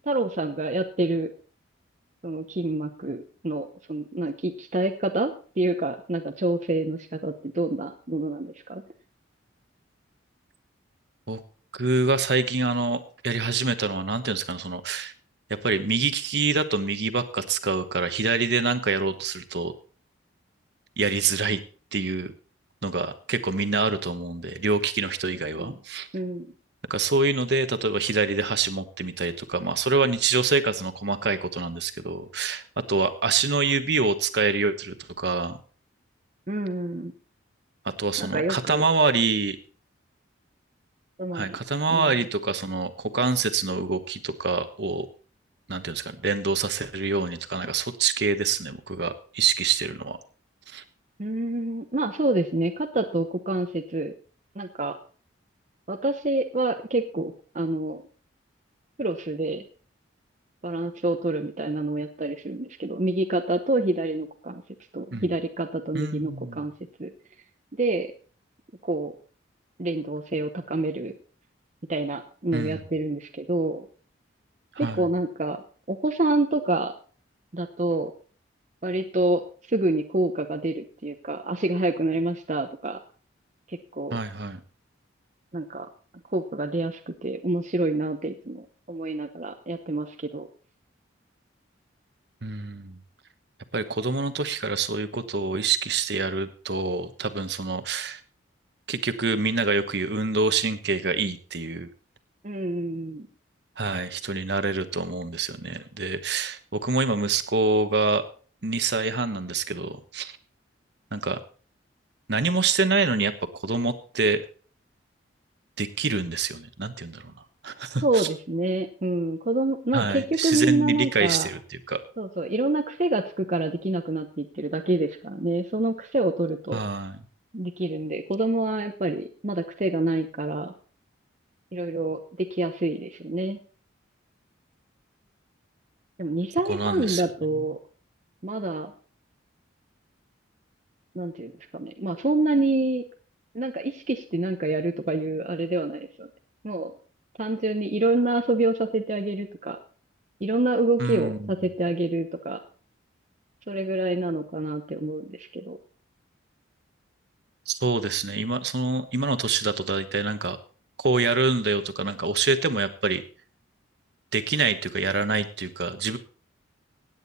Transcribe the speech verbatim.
太郎さんがやってる、その筋膜の、その、なんかき鍛え方っていうか、なんか調整の仕方ってどんなものなんですか？僕が最近あの、やり始めたのは、なんていうんですかね、その、やっぱり右利きだと右ばっか使うから、左でなんかやろうとすると、やりづらいっていうのが結構みんなあると思うんで、両利きの人以外は。うん。なんかそういうので、例えば左で箸持ってみたりとか、まあそれは日常生活の細かいことなんですけど、あとは足の指を使えるようにするとか、うん。うん。あとはそなんかの肩よく、周り、はい、肩うん。周りとかその股関節の動きとかを、なんていうんですかね、連動させるようにとか、なんかそっち系ですね、僕が意識してるのは。うーん、まあそうですね。肩と股関節、なんか、私は結構、あの、クロスでバランスを取るみたいなのをやったりするんですけど、右肩と左の股関節と、うん。左肩とう右の股ん。関節で、こう、連動性を高めるみたいなのをやっうん。てるんですけど、結構はなんか、お子さんとかだと、割とすぐに効果が出るっていうか、足が速くなりましたとか、結い。はい構、はい。なんか、効果が出やすくて面白いなっていつも思いながらやってますけど。うん。やっぱり子供の時からそういうことを意識してやると、多分その、結局みんながよく言う運動神経がいいっていう、うん、はい、人になれると思うんですよね。で、僕も今息子がにさいはんなんですけど、なんか何もしてないのにやっぱ子供ってできるんですよね。なんて言うんだろうな。そうですね。うん。子供、まあはい。結局自みんななん然に理解してるっか、ていうか、そうそう、いろんな癖がつくからできなくなっていってるだけですからね。その癖を取るとはできるんで、子供はやっぱりまだ癖がないから、いろいろできやすいですよね。でもい。2そこなんで歳半だすよね。と、まだ、なんていうんですかね。まあそんなになんか意識してなんかやるとかいうあれではないですよね。もう単純にいろんな遊びをさせてあげるとか、いろんな動うきをさせん。てあげるとか、それぐらいなのかなって思うんですけど。そうですね。今、その、今の年だと大体なんか、こうやるんだよとかなんか教えてもやっぱりできないっていうかやらないっていうか、自分、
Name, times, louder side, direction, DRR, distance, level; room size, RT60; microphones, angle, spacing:
voice 1, 0.0-1.3 2.2-8.8 25.6-25.7 26.1-26.5 36.5-37.1 38.2-38.8 41.2-41.6 41.9-42.1 51.2-54.1 54.6-55.0 55.9-58.0 59.0-59.6 60.6-64.6 64.9-66.7 67.0-67.1 67.8-68.1 68.8-69.1 69.8-71.1 71.9-73.9 74.8-75.6 75.9-76.9 77.5-78.1 78.8-79.4 79.7-83.0 83.7-84.2 85.5-85.9 86.3-90.5 102.4-103.3 118.0-121.5 122.2-126.8 127.5-130.7 131.7-133.6 136.2-137.8 138.4-138.9 141.1-143.0 143.5-146.3 146.6-146.9 147.4-149.8 150.4-152.6 153.7-155.8, right 2 dB, 40° right, 5 dB, 0.8 m, -27 dB
voice 2, 11.7-15.1 15.6-19.7 21.0-21.6 21.9-22.3 22.8-26.1 26.9-35.6 37.8-39.6 41.3-45.1 45.7-50.2 50.7-50.8 65.1-65.2 65.9-66.6 72.5-72.8 74.7-75.0 84.1-84.6 92.4-93.0 93.7-98.2 98.9-101.9 103.8-108.2 108.6-110.3 111.1-111.4 112.3-114.4 115.8-117.3 117.6-118.3 119.9-122.0 126.7-127.2 136.6-137.2 151.0-151.5 157.7-160.6 161.0-163.2 164.3-166.2, right 4 dB, 55° right, 11 dB, 1.1 m, -26 dB
16.5 x 9.2 x 4.1 m, 0.40 s
head